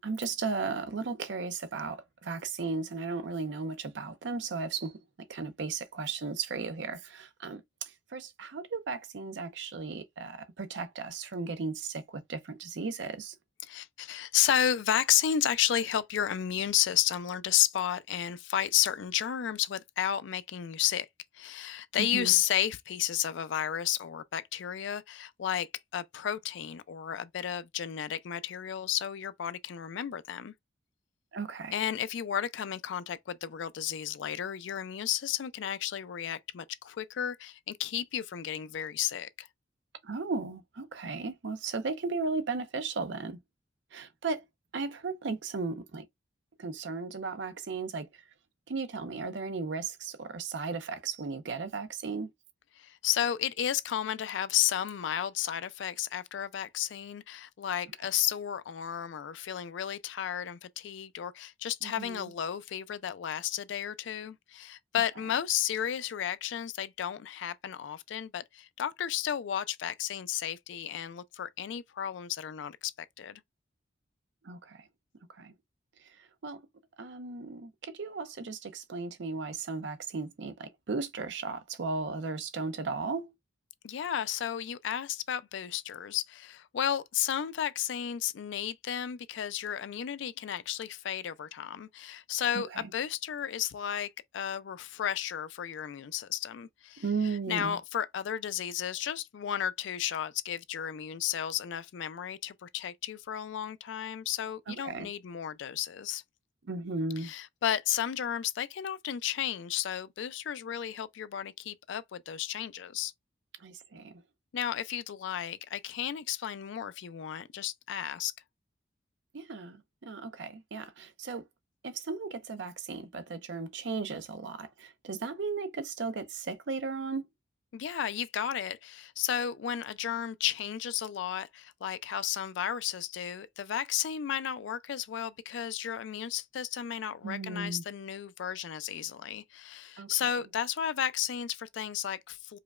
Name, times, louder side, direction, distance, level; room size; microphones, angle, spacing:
voice 1, 0.0-5.0 5.3-13.4 22.0-22.4 31.3-31.8 40.0-43.4 43.9-44.4 44.7-46.0 46.6-48.2 48.7-52.3 61.8-62.3 74.4-74.9 75.4-75.5 76.1-76.6 77.0-83.3 92.5-92.9 97.0-97.8 104.7-105.1 106.6-107.3 113.6-114.2 119.3-121.4 121.8-127.2 137.2-137.8 140.0-140.1, right 4 dB, 70° right, 0.5 m, -36 dB
voice 2, 13.6-21.1 21.3-30.5 31.7-39.5 52.8-72.9 73.2-73.4 83.8-97.0 97.5-106.2 107.2-113.1 114.5-118.3 127.7-142.6, left 10 dB, 75° left, 0.3 m, -32 dB
4.9 x 2.1 x 2.3 m
head